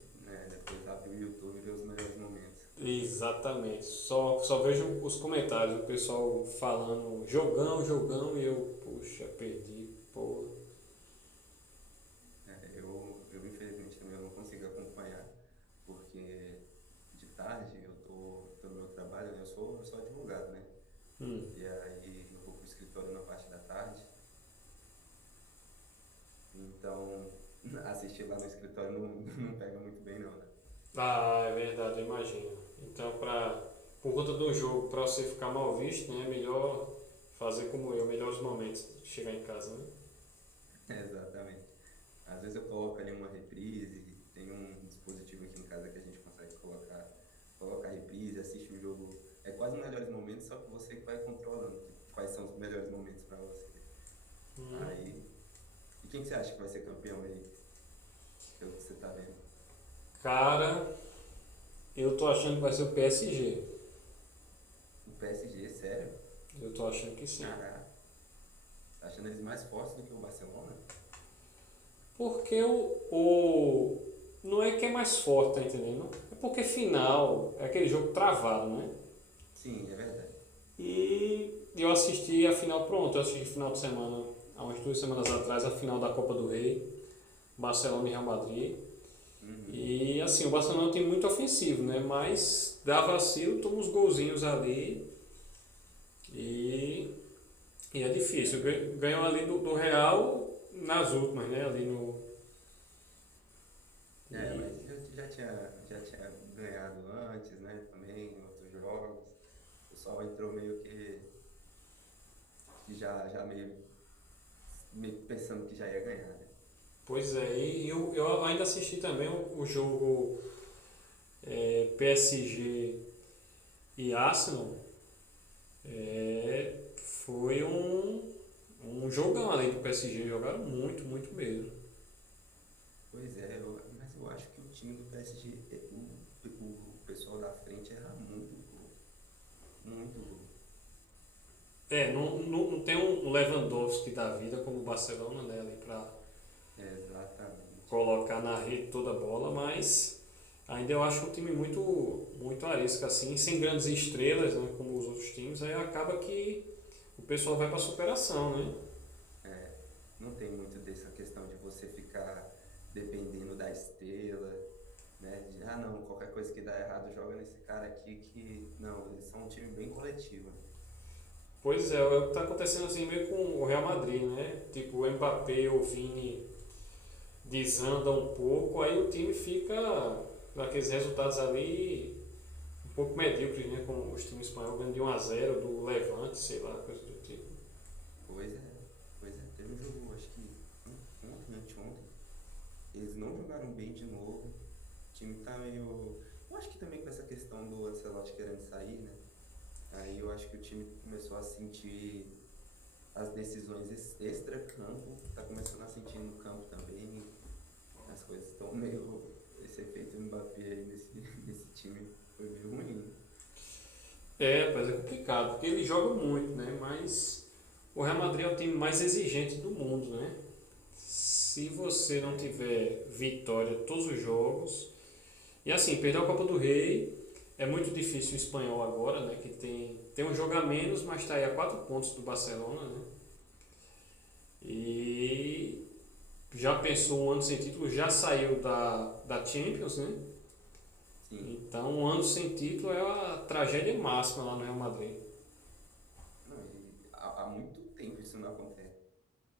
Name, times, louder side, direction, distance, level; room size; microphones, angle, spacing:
voice 1, 0.1-2.7 12.4-15.3 15.9-16.6 17.1-20.7 21.5-24.1 26.5-30.5 40.7-41.9 42.3-47.0 47.6-49.2 49.4-51.8 52.1-53.6 54.7-55.3 56.0-57.4 58.6-59.4 65.1-66.1 67.4-67.8 69.0-70.8 79.6-80.3 89.4-89.8 98.4-98.7 104.3-109.2 109.9-111.3 112.9-113.9 114.9-116.5 133.1-138.9 139.8-140.5 146.8-147.8 159.4-159.7 160.2-164.6 165.2-170.6 188.3-188.8 189.2-190.6 190.9-192.0 192.9-194.5 195.1-199.2 199.9-202.3 203.1-207.3 208.1-213.1 222.2-222.5 241.3-241.5 246.5-248.9, right 2 dB, 55° right, 0.4 m, -45 dB
voice 2, 2.8-9.8 10.2-10.5 21.2-21.4 30.9-33.6 34.0-36.8 37.4-39.9 54.6-55.0 60.2-60.9 62.0-63.6 66.5-67.5 72.2-74.0 74.4-76.1 76.4-78.9 80.8-84.3 84.6-86.8 87.6-88.8 89.7-95.0 96.3-97.1 97.9-100.4 100.7-102.2 104.3-104.7 117.1-120.3 121.5-122.9 124.0-124.7 125.8-126.7 127.3-128.2 128.8-131.7 141.9-146.1 147.9-150.1 150.7-156.6 157.3-158.7 171.6-176.4 177.4-180.2 180.6-182.1 183.0-187.4 213.6-213.8 214.4-217.4 218.0-220.4 221.0-224.8 225.7-227.0 227.6-233.0 234.6-235.8 236.5-240.2 241.4-245.1, left 1 dB, 10° left, 0.4 m, -32 dB
3.0 x 2.6 x 2.9 m
head